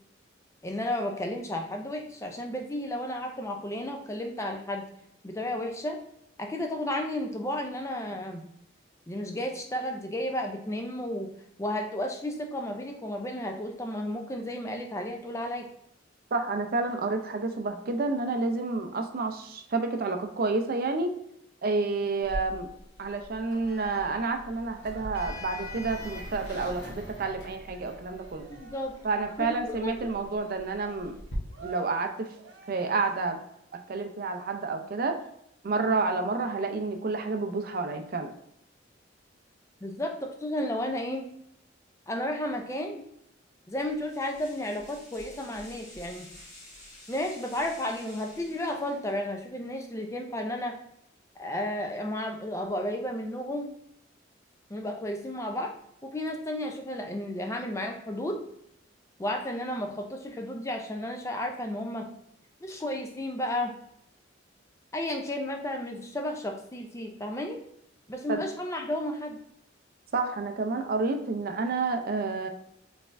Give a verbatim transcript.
ان انا ما بتكلمش على حد وحش، عشان بديهي لو انا قعدت مع فلانه واتكلمت على حد بطريقه وحشه اكيد هتاخد عني انطباع ان انا دي مش جايه تشتغل، دي جايه بقى بتنم، و... وهتبقاش في ثقه ما بينك وما بينها. هتقول طب ما ممكن زي ما قالت عليها تقول عليا. صح، انا فعلا قريت حاجه شبه كده، ان انا لازم اصنع شبكه علاقات كويسه يعني، إيه علشان انا عارفه ان انا هحتاجها بعد كده في المستقبل، او لو حبيت اتعلم اي حاجه او الكلام ده كله. بالظبط. فانا فعلا سمعت الموضوع ده، ان انا لو قعدت في قاعده اتكلم فيها على حد او كده مره على مره هلاقي ان كل حاجه بتبوظ حواليا فعلا. بالظبط، خصوصا لو انا ايه انا رايحه مكان زي ما انت قلتي عايزه ابني علاقات كويسه مع الناس، يعني ناس بتعرف عليهم، هبتدي بقى فلتر انا اشوف الناس اللي تنفع ان انا آه مع ابقى قريبه منهم ونبقى كويسين مع بعض، وفي ناس تانية اشوف لا ان اللي هعمل معاهم حدود وعارفه ان انا ما اتخطاش الحدود دي، عشان انا عارفه ان هم مش كويسين بقى ايا كان، مثلا مش شبه شخصيتي، فاهماني؟ بس مبقاش همنع دوام حد. صح، انا كمان قريت ان انا آه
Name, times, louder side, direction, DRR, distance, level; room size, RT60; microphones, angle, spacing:
voice 1, 0.6-4.9 5.2-6.0 6.4-8.4 9.1-11.3 11.6-15.7 28.5-28.9 29.4-29.9 39.8-41.3 42.1-43.0 43.7-46.3 47.1-50.8 51.4-53.7 54.7-55.7 56.0-58.4 59.2-62.1 62.6-63.7 64.9-67.6 68.1-69.4, left 1 dB, 15° left, 3 dB, 0.4 m, -33 dB
voice 2, 16.3-21.1 21.6-22.7 23.0-28.5 29.0-31.2 31.6-32.3 32.7-33.4 33.9-35.2 35.6-38.3 68.3-68.4 70.1-72.5, right 3 dB, 50° right, 6 dB, 0.5 m, -29 dB
Sliding door, 22.2-31.4, left 1 dB, 65° left, 1.1 m, -43 dB
Cheering, 23.5-33.6, right 4 dB, 85° right, 0.7 m, -50 dB
sound 1, 43.7-49.3, left 1 dB, 40° left, 1.5 m, -50 dB
4.1 x 3.4 x 2.5 m, 0.75 s
head